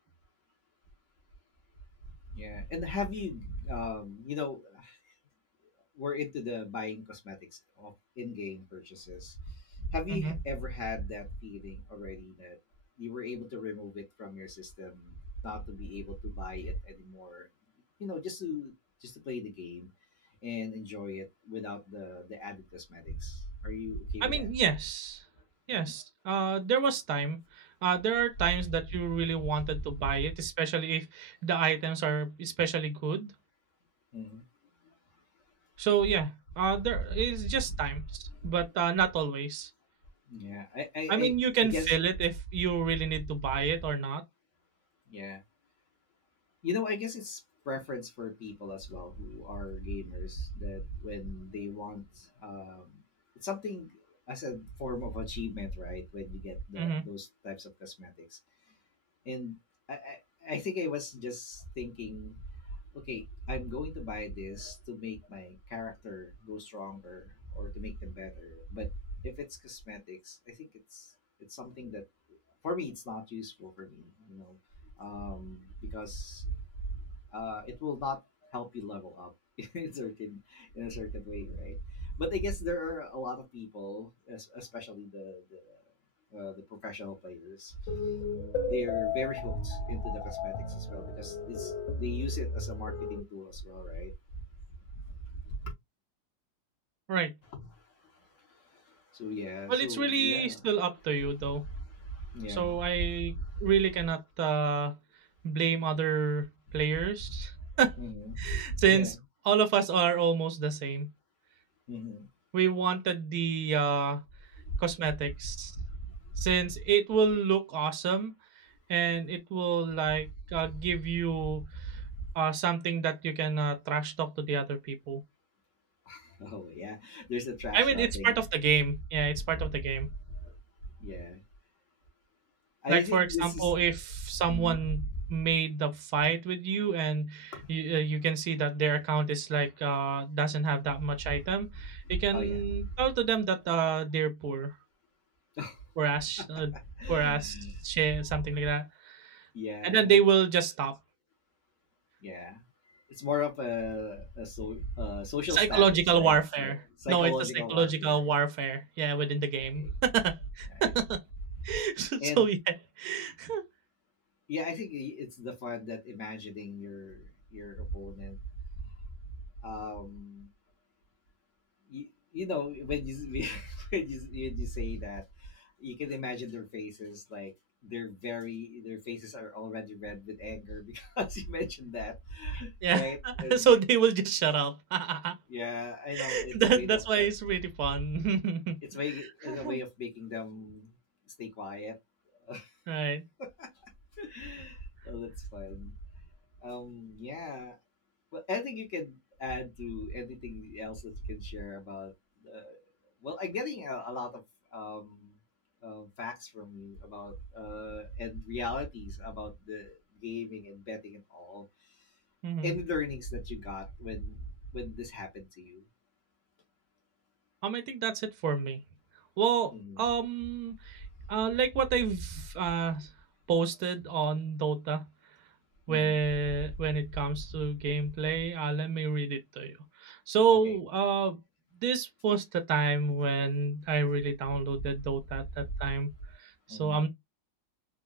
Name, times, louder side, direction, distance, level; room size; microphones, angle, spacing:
voice 1, 2.3-4.6 6.0-7.4 7.8-7.9 8.2-9.3 9.9-12.5 13.0-15.0 15.4-17.4 18.0-18.7 19.3-19.9 20.4-24.5 25.7-25.9 34.1-34.4 40.3-41.9 45.1-45.4 46.6-47.4 47.7-52.0 52.4-52.8 53.4-53.9 54.3-58.1 59.3-59.5 59.9-60.2 60.4-62.3 63.1-67.2 67.5-68.9 69.2-69.3 69.6-70.4 70.9-71.0 71.6-72.0 72.6-74.5 75.0-76.4 77.3-78.2 78.5-79.3 79.6-81.7 82.2-85.6 86.3-87.7 88.7-90.5 90.9-91.7 92.0-94.1 97.5-97.6 99.2-100.6 102.3-102.8 108.0-109.2 111.9-112.2 117.2-117.3 126.1-128.4 131.0-131.4 132.8-133.8 134.4-134.9 137.5-137.6 142.3-142.7 145.6-145.7 147.0-147.7 149.5-150.1 152.2-152.6 153.2-156.7 157.0-158.2 159.8-159.9 160.7-160.9 161.7-161.8 162.2-162.5 164.5-167.2 167.5-168.3 169.6-170.5 171.9-172.1 172.3-175.2 175.8-177.5 177.9-183.7 185.5-187.3 188.9-190.9 191.4-191.9 192.5-192.6 193.6-193.7 194.2-194.8 195.1-195.9 196.6-197.7 198.3-199.1 199.4-201.0 201.3-202.1 202.4-202.8 203.2-204.3 204.7-205.3 205.8-209.9 210.2-211.6 212.6-214.4 214.7-215.8 219.7-220.1 225.9-226.2 230.6-230.8 236.7-237.0, left 3 dB, 55° left, 0.9 m, -38 dB
voice 2, 24.2-25.2 25.7-33.3 35.8-39.7 41.1-44.2 56.8-57.0 97.1-97.3 99.7-101.6 102.6-103.3 103.6-105.0 105.4-106.5 106.7-107.9 108.4-109.1 109.5-111.1 112.5-114.2 114.8-115.7 116.4-118.3 118.9-120.3 120.5-122.0 122.4-125.2 127.7-130.1 132.9-144.7 146.0-146.7 147.1-147.5 147.8-149.4 149.8-151.0 155.5-156.8 157.1-161.2 161.6-162.6 163.0-163.6 182.8-185.3 186.1-188.8 189.5-189.8 192.9-193.2 212.4-212.7 217.6-218.8 219.4-221.0 221.3-223.1 223.5-225.1 225.9-229.7 230.0-231.4 231.8-236.1 236.4-237.1, right 6 dB, 70° right, 0.9 m, -28 dB
sound 1, 87.9-93.2, left 4 dB, 85° left, 1.5 m, -35 dB
3.7 x 2.1 x 2.3 m
omnidirectional pair, 2.0 m